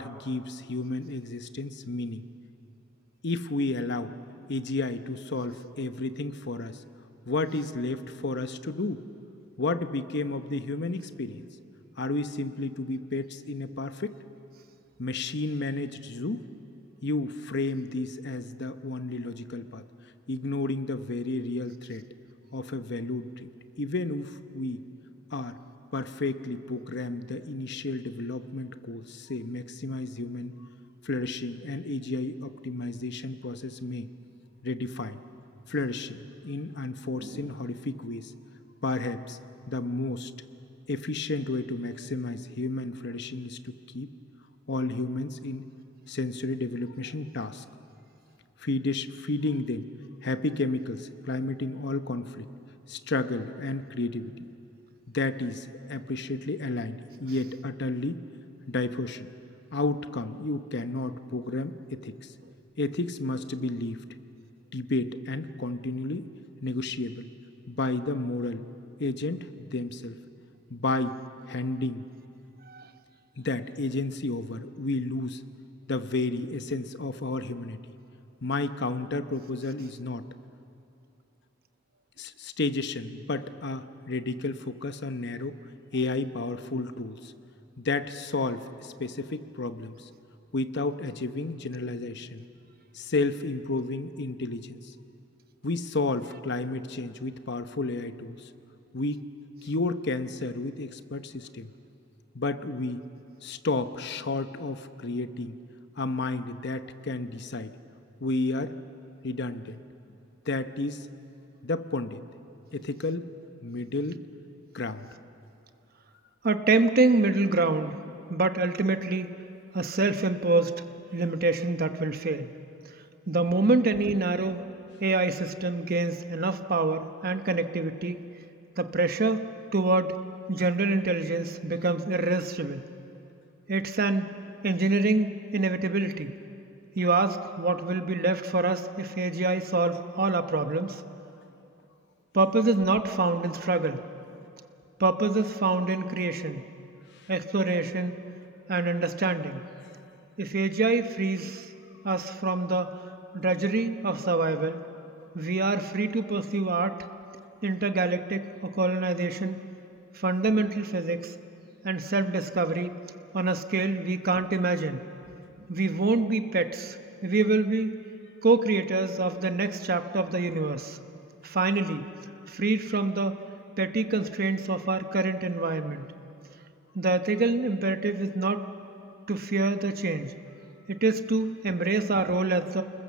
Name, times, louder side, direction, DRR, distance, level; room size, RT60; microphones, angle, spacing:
voice 1, 0.0-2.3 3.2-4.1 4.5-6.8 7.3-9.0 9.6-11.5 12.0-14.2 15.0-16.4 17.0-19.8 20.3-22.0 22.5-23.5 23.8-24.8 25.3-25.6 25.9-30.5 31.0-34.1 34.6-35.2 35.7-38.3 38.8-39.4 39.7-40.3 40.9-44.1 44.7-45.6 46.1-47.6 48.6-49.9 50.2-52.5 52.9-54.5 55.1-58.2 58.7-59.3 59.7-62.2 62.8-64.0 64.7-66.3 66.6-67.3 67.7-68.6 69.0-70.2 70.7-71.2 71.5-72.0 73.4-75.4 75.9-77.8 78.4-80.2 82.2-85.6 85.9-87.3 87.8-90.1 90.5-92.4 92.9-94.8 95.6-98.5 98.9-99.2 99.6-101.7 102.3-103.0 103.4-105.6 106.0-107.7 108.2-108.7 109.2-109.8 110.5-111.1 111.6-112.2 112.7-113.3 113.6-114.2 114.7-115.1, left 2 dB, 55° left, 10 dB, 0.9 m, -32 dB
voice 2, 37.2-37.5 72.7-72.9 116.4-118.0 118.3-119.3 119.7-120.7 121.1-122.5 123.3-124.6 125.0-128.2 128.8-129.4 129.7-130.1 130.5-132.9 133.7-134.3 134.6-136.3 137.0-141.0 142.3-144.0 145.0-146.6 147.3-148.1 148.7-149.6 150.4-151.7 152.0-153.0 153.3-154.8 155.3-156.9 157.6-159.6 160.2-161.3 161.8-162.9 163.3-165.0 165.7-167.0 167.2-167.9 168.4-171.0 171.4-172.1 172.5-173.3 173.8-176.1 176.9-178.6 179.3-180.3 180.9-182.8, right 3 dB, 50° right, 9 dB, 0.9 m, -26 dB
29.0 x 20.5 x 7.1 m, 2.7 s
head